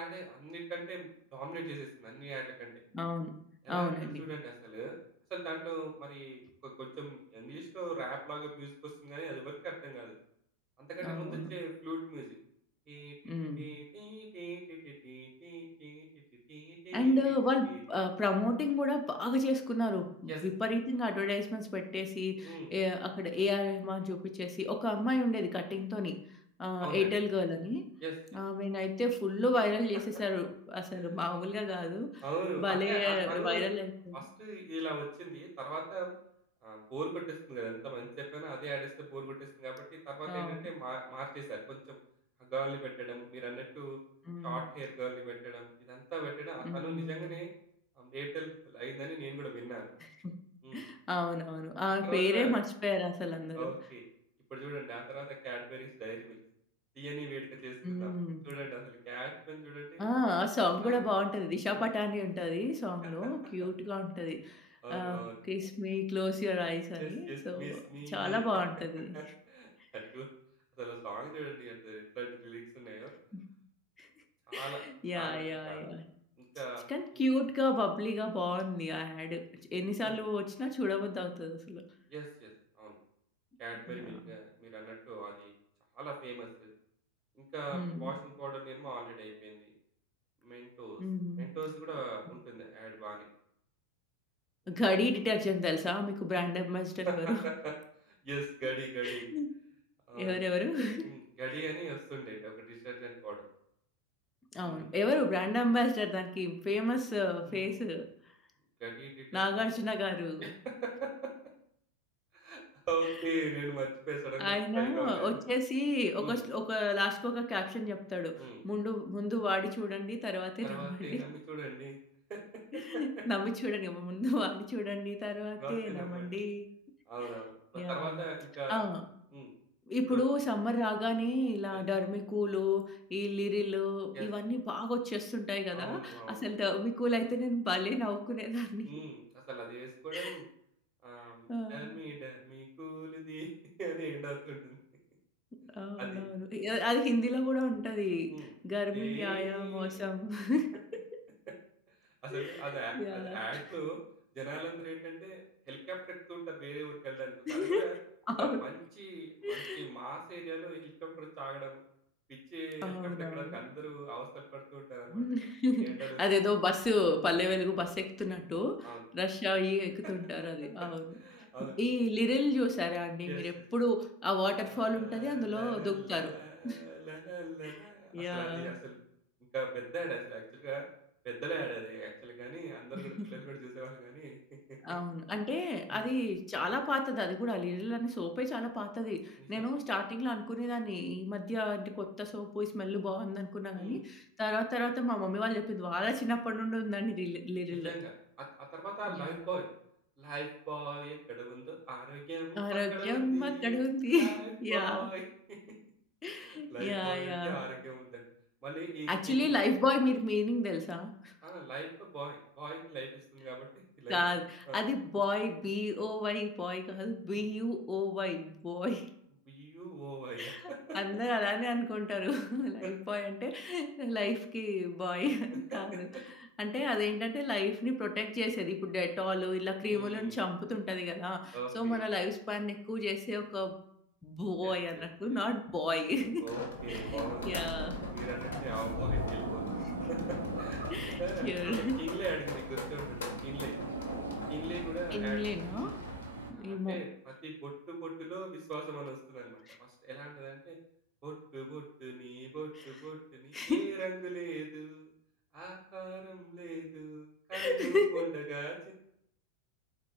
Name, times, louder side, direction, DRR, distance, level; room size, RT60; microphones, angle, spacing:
voice 1, 0.0-2.7 3.6-5.0 5.3-10.1 10.8-12.4 12.9-13.1 13.6-16.1 16.5-17.3 17.6-18.0 20.3-20.4 22.4-22.7 26.8-27.1 28.0-28.1 30.9-31.1 32.2-33.7 34.1-36.1 36.6-42.0 42.4-44.0 44.4-47.5 48.0-49.9 50.6-50.9 52.0-52.5 53.5-54.0 54.5-56.4 57.0-58.1 58.4-60.0 60.8-60.9 61.7-61.8 63.2-63.3 64.8-65.4 67.0-68.4 69.1-70.3 70.8-73.1 74.5-74.8 75.1-75.9 76.4-76.8 77.1-77.2 80.0-80.2 82.1-82.5 82.8-82.9 83.6-85.5 85.9-86.7 87.3-89.7 90.4-91.0 91.4-93.3 94.7-94.9 97.0-97.7 98.0-99.3 100.1-100.4 101.0-103.4 104.6-104.9 107.4-107.9 108.8-109.4 110.4-110.5 110.8-111.3 112.3-112.6 112.9-115.4 116.2-116.4 118.4-118.6 120.6-122.0 122.3-122.4 122.7-123.0 125.6-126.5 127.1-128.8 129.3-129.5 130.1-130.2 131.7-131.8 134.1-134.3 135.7-136.4 138.8-140.5 141.0-143.5 143.8-144.7 146.0-146.2 148.3-148.5 148.9-150.1 152.2-154.0 154.3-155.4 155.7-157.9 158.4-161.8 162.3-165.2 165.8-166.2 167.5-167.6 168.8-169.0 171.1-171.8 173.2-173.6 174.7-179.0 179.5-180.8 181.2-184.4 184.7-184.8 185.9-186.1 189.4-189.6 193.7-194.0 197.7-199.6 200.2-203.7 204.1-205.2 205.5-205.6 206.4-208.2 208.6-209.5 211.4-213.7 214.0-214.2 214.7-214.8 217.3-217.5 219.5-221.0 222.8-222.9 225.7-226.2 229.9-230.4 231.5-232.0 234.6-235.0 235.3-235.4 236.4-237.5 238.1-240.9 241.2-243.7 244.5-246.0 246.5-250.7 251.2-255.1 255.5-258.9, right 3 dB, 25° right, -1 dB, 0.8 m, -41 dB
voice 2, 2.9-3.4 3.7-4.2 11.0-11.5 13.2-13.7 16.9-26.2 26.6-27.9 28.3-32.2 32.6-34.2 40.3-40.7 44.3-44.7 46.6-47.4 50.2-50.4 50.7-53.7 57.8-58.4 60.0-67.8 68.1-69.2 73.3-73.4 74.0-74.1 74.5-76.0 76.9-81.8 83.9-84.2 87.7-88.1 91.0-91.5 94.7-97.4 99.0-99.5 100.1-101.1 104.5-108.1 109.3-110.5 114.4-121.3 122.7-126.7 127.2-127.3 127.8-128.2 128.7-129.0 129.9-138.9 140.1-140.4 141.5-141.9 145.7-151.2 152.3-152.6 152.9-153.6 157.5-157.9 158.3-158.6 159.4-159.9 162.8-163.6 165.1-171.2 171.6-176.4 176.6-176.8 177.6-177.8 178.1-178.7 182.9-183.3 184.8-197.9 199.1-199.3 202.6-205.1 206.2-207.6 209.1-211.3 214.1-219.1 220.4-220.6 220.9-226.1 226.6-233.8 234.2-236.4 236.9-238.0 240.9-242.0 245.1-246.0 246.5-247.0 249.7-249.8 253.5-253.8 257.5-258.2, left 2 dB, 15° left, 6 dB, 0.4 m, -33 dB
sound 1, 236.2-246.3, left 4 dB, 65° left, 0.6 m, -41 dB
sound 2, 236.8-246.5, right 2 dB, 75° right, 0.5 m, -39 dB
3.9 x 2.2 x 3.0 m, 0.68 s
figure-of-eight pair, 90°, 0 cm